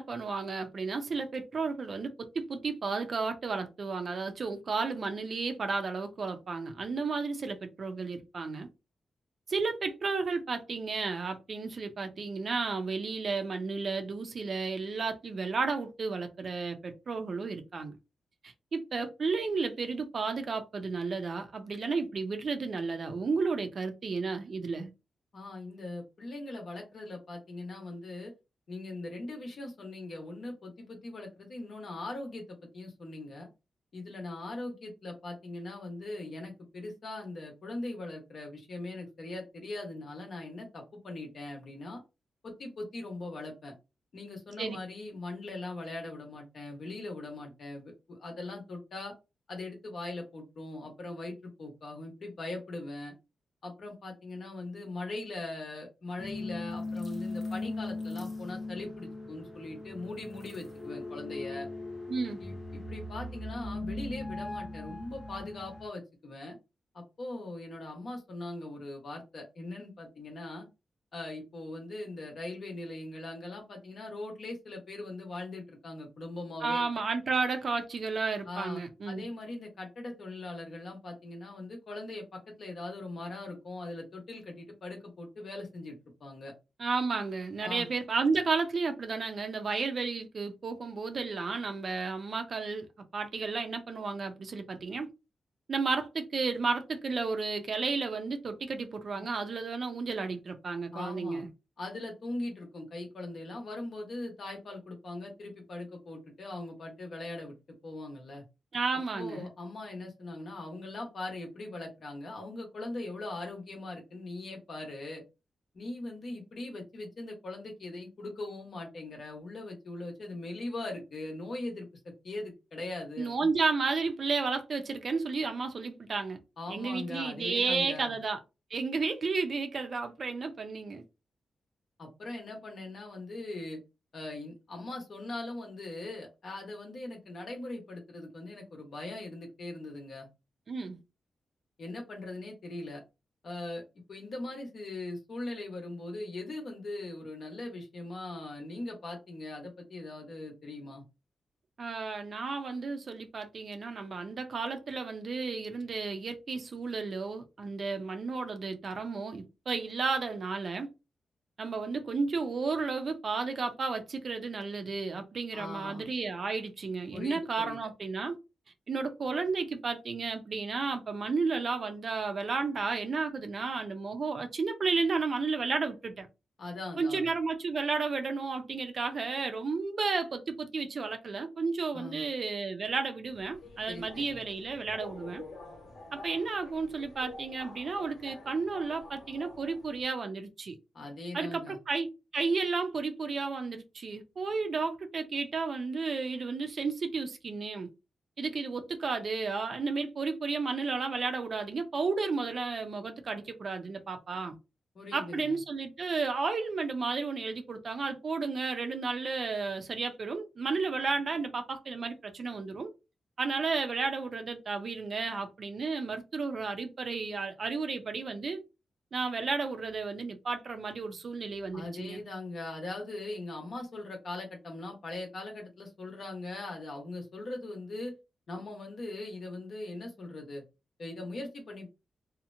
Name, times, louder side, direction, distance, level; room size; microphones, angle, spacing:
voice 1, 0.0-8.7 9.5-18.0 18.4-24.9 44.6-44.8 62.1-62.4 76.6-79.2 86.8-92.9 93.1-95.1 95.7-101.5 108.7-109.5 123.2-126.4 126.7-128.4 128.7-131.0 140.7-141.0 151.8-160.9 161.6-168.4 168.9-176.3 177.0-185.4 186.1-190.8 191.3-192.1 192.3-197.9 198.4-204.6 205.1-212.9 213.4-218.6 219.1-222.2, right 4 dB, 50° right, 0.5 m, -33 dB
voice 2, 25.3-28.3 28.7-33.5 33.9-42.0 42.4-43.7 44.1-49.1 49.5-53.1 53.6-61.7 62.4-66.6 66.9-70.7 71.1-76.8 78.4-86.5 87.6-87.9 99.2-99.3 100.9-101.4 101.8-107.5 107.8-108.4 109.1-115.2 115.7-123.5 126.6-128.2 132.0-133.8 134.1-140.3 141.8-143.0 143.4-143.8 144.1-151.0 165.5-166.1 167.1-167.8 176.6-177.3 181.9-182.2 183.9-184.4 190.9-191.8 204.9-205.6 221.7-228.1 228.5-230.6 231.0-231.9, left 2 dB, 55° left, 1.0 m, -41 dB
sound 1, 56.2-65.9, left 2 dB, 20° left, 0.6 m, -39 dB
Subway metro underground, 183.2-190.0, left 3 dB, 80° left, 1.1 m, -49 dB
2.8 x 2.1 x 2.5 m
wide cardioid pair, 110°, 0 cm